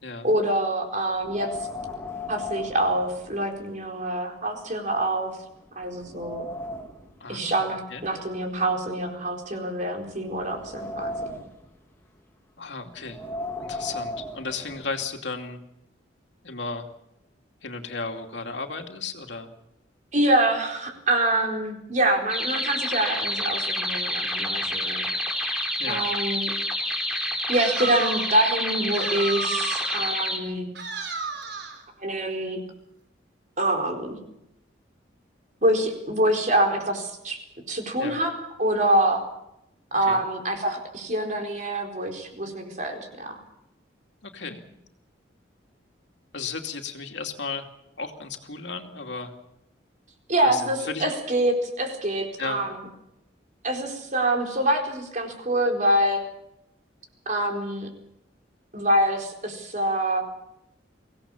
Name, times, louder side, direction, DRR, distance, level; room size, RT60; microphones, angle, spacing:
voice 1, 0.2-1.5 2.3-5.3 5.7-6.5 7.3-11.1 20.1-25.1 25.9-26.6 27.5-30.7 32.0-32.6 33.6-34.2 35.6-37.4 37.7-38.3 38.6-39.2 39.9-43.4 50.3-52.8 53.6-56.2 57.3-57.9 58.7-60.2, right 1 dB, 40° right, 3 dB, 4.4 m, -25 dB
Wind, 1.1-3.8 4.1-4.2 4.9-5.0 5.5-7.1 8.0-9.5 10.1-11.7 12.9-15.1, left 1 dB, 15° left, 3.4 m, -37 dB
voice 2, 7.2-7.6 7.9-8.0 12.6-13.2 13.6-15.6 16.4-16.9 17.6-19.5 25.8-26.1 38.0-38.2 40.1-40.2 44.2-44.6 46.3-47.7 48.0-49.3 50.4-51.2 52.4-52.6, left 4 dB, 75° left, 4 dB, 2.6 m, -34 dB
sound 1, 22.3-30.4, left 1 dB, 5° right, 3.6 m, -28 dB
sound 2, 27.5-28.4 28.9-30.2 30.8-31.8, right 4 dB, 70° right, 3.8 m, -33 dB
24.0 x 17.5 x 7.2 m, 0.82 s
head